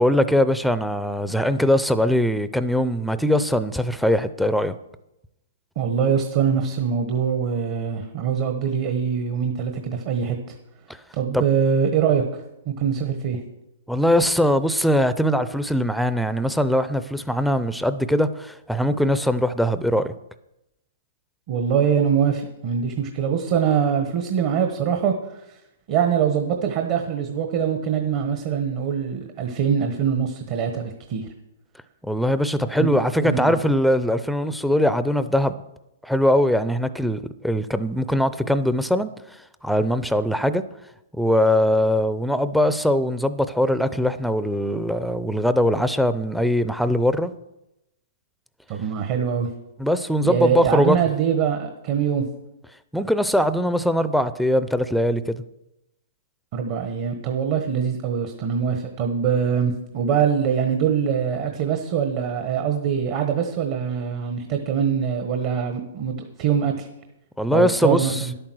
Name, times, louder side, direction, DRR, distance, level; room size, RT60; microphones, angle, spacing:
voice 1, 0.0-4.7 11.3-11.4 13.9-20.1 32.0-35.6 36.0-39.1 39.6-40.6 41.1-47.3 49.8-51.0 52.9-55.4 67.4-68.3, equal, ahead, 12 dB, 0.6 m, -21 dB
voice 2, 5.7-10.5 11.1-13.4 21.5-25.6 25.9-31.3 32.8-33.6 48.7-49.5 50.2-52.2 56.5-66.9 67.5-68.3, right 7 dB, 45° right, 5 dB, 1.3 m, -23 dB
11.0 x 8.8 x 6.2 m, 0.89 s
hypercardioid pair, 140°, 0 cm